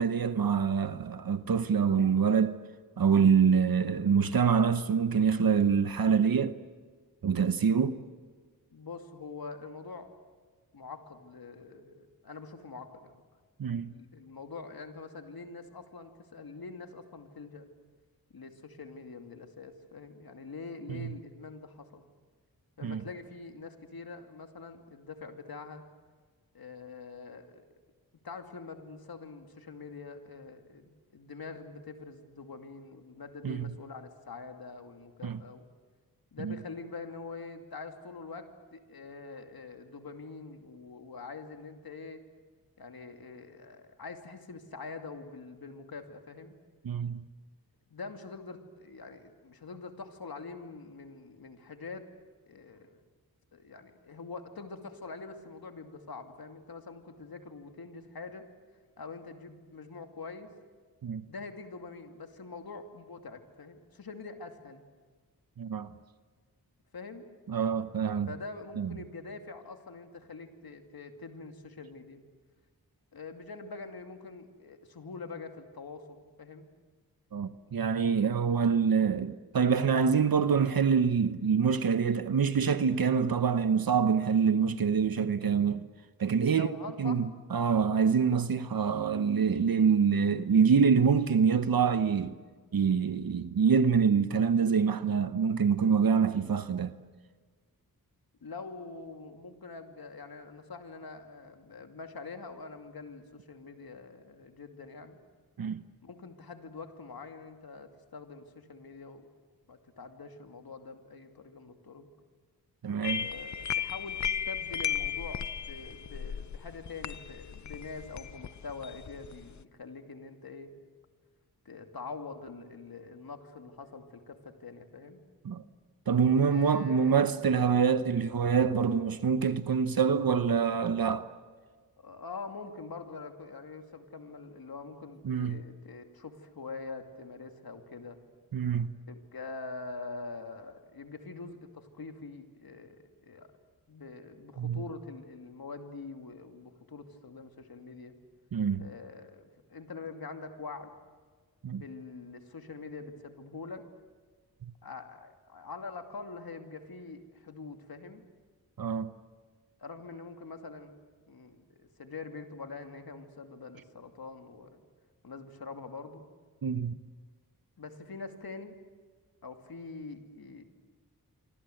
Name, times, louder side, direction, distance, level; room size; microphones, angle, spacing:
voice 1, 0.0-2.5 3.0-6.6 7.2-8.0 13.6-13.9 20.9-21.1 22.8-23.0 33.4-33.7 35.2-35.4 36.4-36.6 46.8-47.3 61.0-61.2 65.6-65.9 67.5-68.3 68.8-68.9 77.3-85.8 86.2-86.7 87.0-92.4 92.7-96.9 105.6-105.8 112.8-113.3 125.4-125.6 126.1-131.3 135.2-135.6 138.5-138.9 144.6-144.8 148.5-148.8 151.6-151.8 154.6-154.7 158.8-159.1 166.6-167.0, right 6 dB, 65° right, 1.0 m, -26 dB
voice 2, 8.7-10.1 10.7-13.2 13.9-17.7 18.3-22.1 22.8-25.8 26.5-27.7 28.2-35.7 36.3-42.2 42.8-46.5 47.9-52.1 52.5-53.0 53.5-58.5 59.0-60.5 61.3-64.8 66.9-67.3 68.3-72.2 73.1-76.7 86.5-87.2 98.4-105.2 106.0-109.3 109.7-112.1 113.1-120.7 121.6-125.2 126.4-127.2 132.0-138.2 139.1-143.5 143.9-148.2 148.7-150.9 151.7-153.8 154.8-158.2 159.8-161.0 161.3-164.8 165.2-166.3 167.8-168.8 169.4-170.6, left 4 dB, 70° left, 2.6 m, -44 dB
sound 1, 113.0-119.6, left 8 dB, 50° left, 0.7 m, -35 dB
26.5 x 25.0 x 7.9 m
wide cardioid pair, 75°, 37 cm